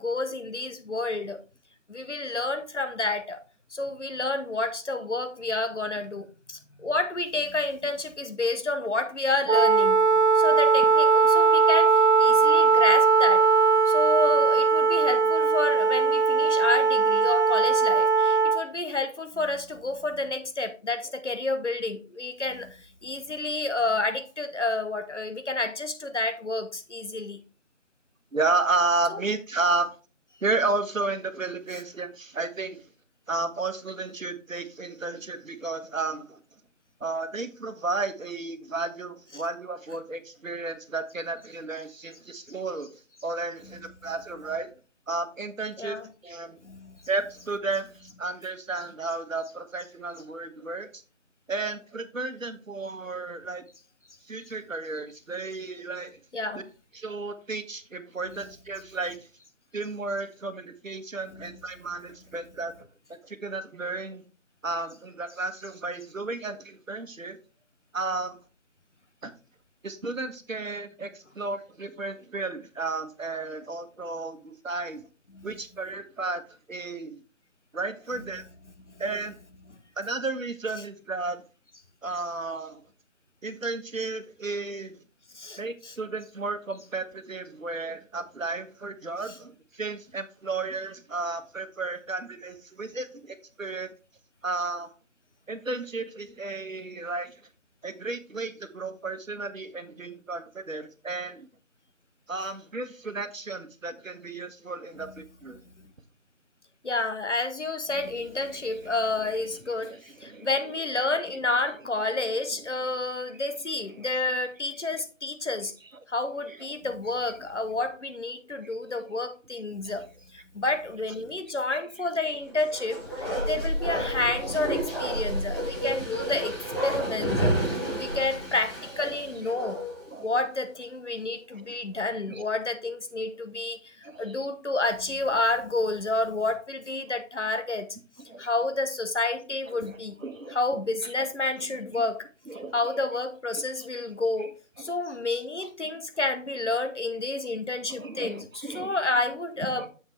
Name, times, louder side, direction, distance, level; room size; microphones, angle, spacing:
voice 1, 0.0-1.4 1.9-3.4 3.7-13.5 13.9-27.4 29.1-29.2 39.3-39.4 43.6-44.1 45.8-46.1 46.6-47.0 56.3-56.7 58.2-58.5 61.3-61.6 75.3-75.6 78.2-78.5 78.9-79.0 85.3-86.0 89.3-89.4 105.0-105.2 105.6-105.9 106.8-109.9 110.2-115.7 116.1-123.0 123.4-127.5 127.9-129.8 130.2-137.9 138.4-140.1 140.5-142.3 142.5-144.5 144.8-149.9, left 2 dB, 60° left, 1.1 m, -30 dB
Wind instrument woodwind instrument, 9.5-18.6, right 4 dB, 60° right, 0.5 m, -20 dB
voice 2, 28.3-29.9 30.4-32.8 33.3-36.4 37.0-42.9 43.2-44.7 45.1-46.0 46.2-46.6 47.1-47.9 48.2-50.9 51.5-53.6 54.3-56.1 56.9-59.2 59.7-62.7 63.2-64.2 64.6-67.4 67.9-68.4 69.2-69.3 69.8-71.1 71.3-75.0 75.4-76.4 76.7-77.2 77.7-78.4 79.0-79.4 80.0-81.4 82.0-82.8 83.4-84.9 85.6-89.5 89.8-93.9 94.4-94.9 95.5-97.3 97.8-101.5 102.3-105.6 109.9-110.5 119.8-119.9 127.6-127.8 130.1-130.3 131.9-132.0 132.3-132.4 134.0-134.3 138.3-138.4 140.2-140.6 141.2-141.3 142.5-142.7 147.9-148.9 149.7-149.8, right 3 dB, 80° right, 1.3 m, -32 dB
Bark, 122.5-130.1 130.4-130.5, right 1 dB, 20° left, 2.3 m, -30 dB
7.1 x 6.4 x 3.3 m
figure-of-eight pair, 175°, 39 cm